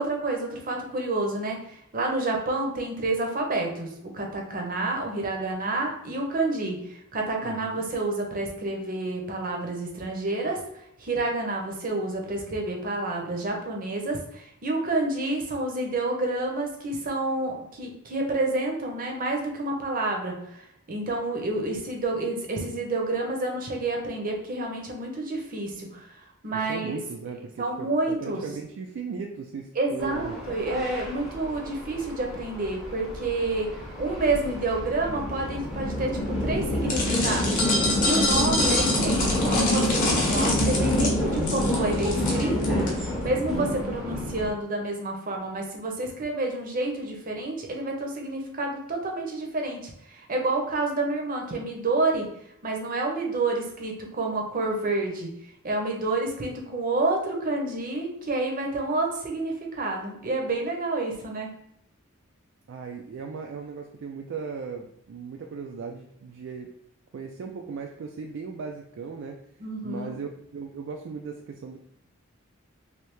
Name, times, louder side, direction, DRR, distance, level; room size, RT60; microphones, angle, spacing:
voice 1, 0.0-1.6 1.9-10.6 11.0-27.0 27.6-28.4 29.7-42.8 43.2-52.3 52.6-55.3 55.6-61.5 69.6-70.2, right 2 dB, 40° right, 1 dB, 0.7 m, -29 dB
voice 2, 7.4-7.9 26.5-30.4 62.7-66.7 67.1-69.4 69.8-71.8, right 5 dB, 60° right, 2 dB, 0.3 m, -37 dB
sound 1, 30.0-44.5, left 1 dB, ahead, 0.6 m, -28 dB
sound 2, 36.9-42.9, left 2 dB, 40° left, 0.8 m, -27 dB
3.2 x 2.7 x 3.0 m, 0.76 s
head